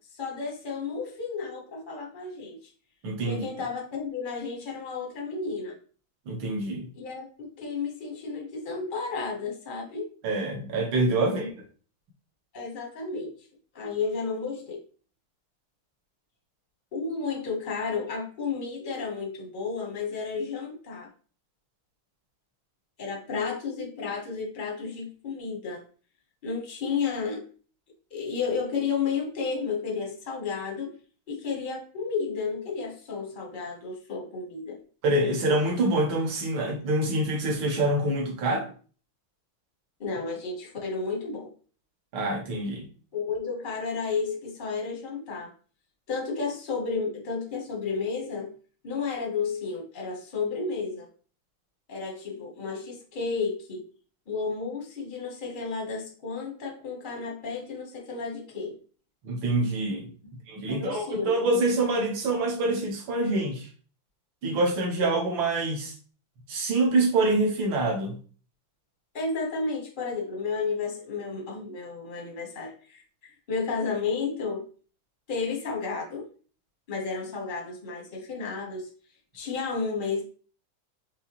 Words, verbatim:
só desceu no final pra falar com a gente. Porque quem Entendi, tava servindo a gente era uma outra menina. entendi. E aí eu fiquei me sentindo desamparada, sabe? É, aí perdeu a venda. Exatamente. Aí eu já não gostei. O muito caro, a comida era muito boa, mas era jantar. Era pratos e pratos e pratos de comida. Não tinha. E eu, eu queria o meio termo, eu queria salgado e queria comida. Eu não queria só o salgado ou só comida. Peraí, isso era muito bom, então sim, não significa que vocês fecharam com muito caro? Não, a gente foi no muito bom. Ah, entendi. O muito caro era esse que só era jantar. Tanto que a sobre, tanto que a sobremesa não era docinho, era sobremesa. Era tipo uma cheesecake, uma mousse de não sei que lá das quantas, com canapé de não sei que lá de quê. Entendi, entendi. É Então, então docinho. vocês são maridos são mais parecidos com a gente, que gostam de algo mais simples, porém refinado. Exatamente, por exemplo, meu aniversário, meu, oh, meu, meu aniversário, meu casamento teve salgado, mas eram salgados mais refinados. Tinha um mês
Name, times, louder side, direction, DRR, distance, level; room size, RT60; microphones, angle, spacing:
voice 1, 0.1-2.7 3.2-5.8 6.9-10.1 11.2-11.5 12.5-13.3 13.7-14.8 16.9-21.1 23.0-25.8 26.4-27.4 28.1-30.9 31.3-34.8 40.0-41.5 43.1-45.5 46.1-48.5 48.8-51.1 51.9-53.8 54.3-58.8 60.7-61.3 69.1-74.6 75.3-76.2 76.9-78.9 79.3-80.2, left 5 dB, 50° left, -1 dB, 0.6 m, -32 dB
voice 2, 3.0-3.5 6.3-6.9 10.2-11.5 35.0-38.7 42.1-42.9 59.2-60.1 60.5-63.7 64.4-65.9 66.5-68.2, right 2 dB, 70° right, 1 dB, 1.8 m, -26 dB
5.5 x 2.9 x 2.9 m, 0.41 s
omnidirectional pair, 2.3 m